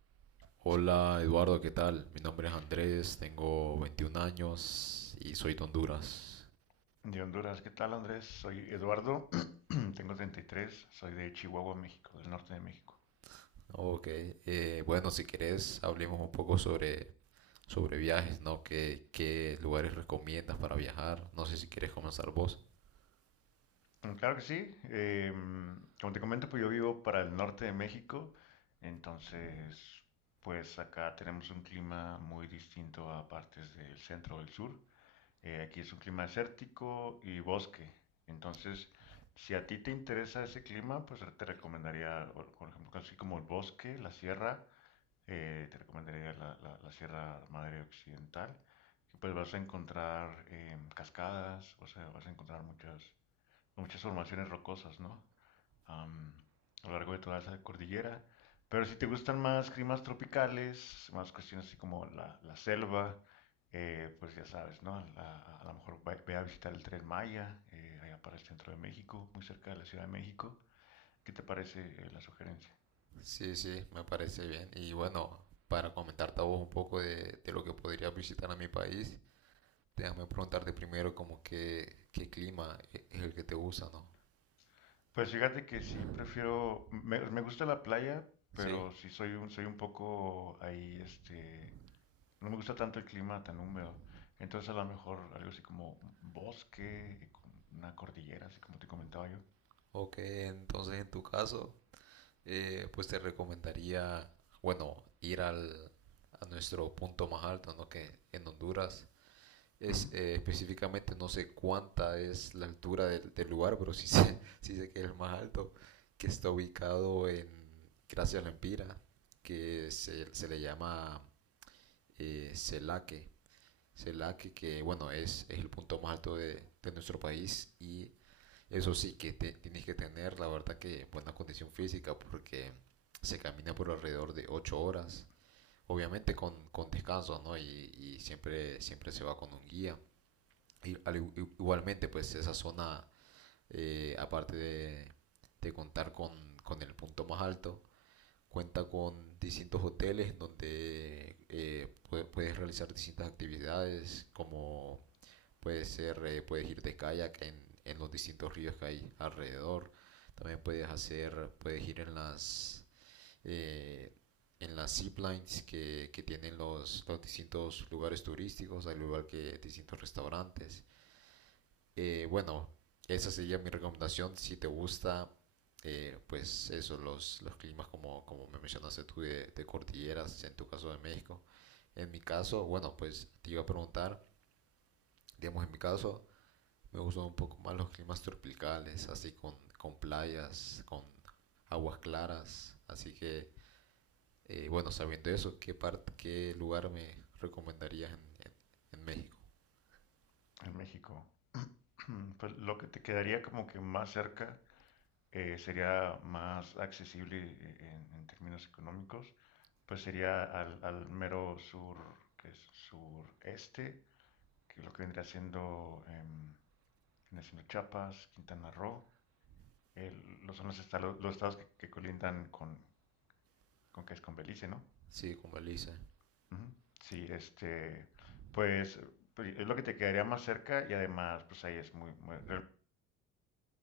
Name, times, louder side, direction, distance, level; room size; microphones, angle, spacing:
voice 1, 0.6-6.5 13.2-17.0 17.4-22.6 29.3-29.7 73.1-75.3 75.7-79.2 79.4-79.5 80.0-84.1 85.7-86.5 88.5-88.9 91.6-91.9 93.7-94.2 96.8-97.2 98.9-99.1 99.9-104.3 104.6-105.9 106.4-119.0 119.4-121.3 121.7-123.7 124.0-132.8 133.2-140.0 140.8-145.1 145.6-147.8 148.0-155.0 155.2-164.1 164.6-171.5 172.0-172.7 173.1-175.3 175.8-184.2 185.4-186.2 186.9-191.1 191.7-193.8 194.5-198.3 198.9-199.3 225.1-226.1 228.3-228.6 232.4-232.6, right 11 dB, 40° right, 0.4 m, -40 dB
voice 2, 7.0-13.0 24.0-30.0 30.4-38.0 38.3-44.9 45.3-48.9 49.2-53.1 53.8-55.2 55.9-56.4 56.8-63.5 63.7-70.5 70.8-72.7 84.8-88.2 88.6-91.7 92.4-97.2 97.4-99.4 109.9-110.1 200.6-201.2 201.5-201.7 202.0-204.9 205.3-209.5 209.9-213.9 214.8-216.5 217.3-219.0 220.0-222.8 223.9-224.8 226.5-226.7 227.0-229.1 229.4-232.6, left 12 dB, 55° left, 0.6 m, -42 dB
6.8 x 3.9 x 4.2 m
hypercardioid pair, 55°, 40 cm